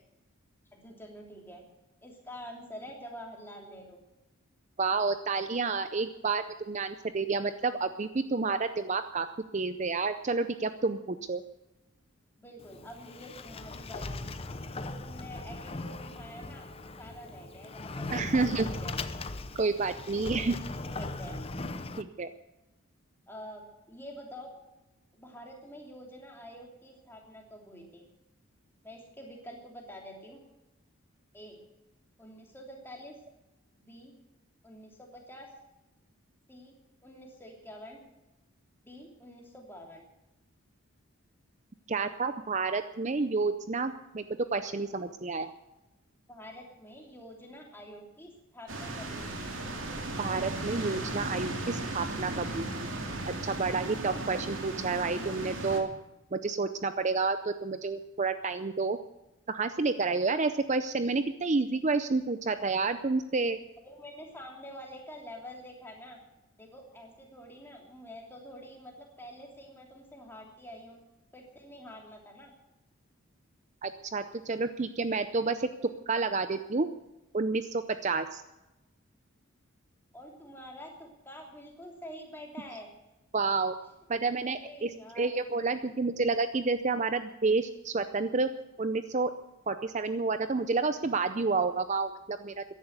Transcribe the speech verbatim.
अच्छा चलो ठीक है। इसका आंसर है जवाहरलाल नेहरू। वाह, तालियां। एक बार में तुमने आंसर दे दिया, मतलब अभी भी तुम्हारा दिमाग काफी तेज है यार। चलो ठीक है, अब तुम पूछो। बिल्कुल, अब ये तुम्हारी बारी। जो तुमने एक्टिंग से दिखाया ना, सारा रह जाएगा, सब बर्बाद हो जाएगा। कोई बात नहीं। ठीक है। ठीक है। अ, ये बताओ, भारत में योजना आयोग की स्थापना कब हुई थी? मैं इसके विकल्प बता देती हूँ। ए उन्नीस सौ सैतालीस, बी उन्नीस सौ पचास, सी उन्नीस सौ इक्यावन, डी उन्नीस सौ बावन। क्या था भारत में योजना? मेरे को तो क्वेश्चन ही समझ नहीं आया। भारत में योजना आयोग की स्थापना कब हुई थी? भारत में योजना आयोग की स्थापना कब हुई थी? अच्छा, बड़ा ही टफ क्वेश्चन पूछा है भाई तुमने तो। मुझे सोचना पड़ेगा, तो तुम मुझे थोड़ा टाइम दो। कहाँ से लेकर आई हो यार ऐसे क्वेश्चन? मैंने कितना इजी क्वेश्चन पूछा था यार तुमसे। अभी मैंने सामने वाले का लेवल देखा ना। देखो ऐसे थोड़ी ना, मैं तो थोड़ी मतलब पहले से ही मैं तुमसे हारती आई हूँ, फिर से नहीं हारना था ना। अच्छा तो चलो ठीक है, मैं तो बस एक तुक्का लगा देती हूँ। उन्नीस सौ पचास। और तुम्हारा तुक्का बिल्कुल सही बैठा है। वाह। पता है, मैंने अरे इसलिए यार। ये बोला क्योंकि मुझे लगा कि जैसे हमारा देश स्वतंत्र उन्नीस सौ सैंतालीस में हुआ था, तो मुझे लगा उसके बाद ही हुआ होगा। वाह, मतलब मेरा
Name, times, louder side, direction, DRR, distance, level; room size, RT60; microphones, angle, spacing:
voice 1, 0.7-1.6 2.0-4.0 12.4-14.2 14.8-16.7 17.0-18.9 20.1-21.4 23.3-24.6 25.1-28.0 28.8-30.4 31.3-31.6 32.2-33.1 33.8-34.1 34.6-35.5 36.5-36.7 37.0-38.0 38.8-40.0 46.3-49.5 54.2-54.3 63.8-66.2 66.6-71.0 71.3-72.5 80.1-82.9 84.4-85.4, equal, 10° left, 0 dB, 3.0 m, -47 dB
voice 2, 4.8-9.3 9.5-11.4 18.1-18.7 19.5-20.6 22.0-22.3 41.9-44.2 44.5-45.5 50.2-52.9 53.4-55.9 56.3-59.0 59.5-63.6 73.8-76.9 77.3-78.4 83.3-83.7 84.1-88.5 88.8-89.3 89.7-92.6, right 4 dB, 35° right, 10 dB, 0.5 m, -30 dB
Sliding door, 12.6-22.0, left 2 dB, 25° left, 0.7 m, -39 dB
sound 1, 48.7-55.8, right 2 dB, 65° right, 2.7 m, -36 dB
15.0 x 11.0 x 8.0 m, 0.98 s
head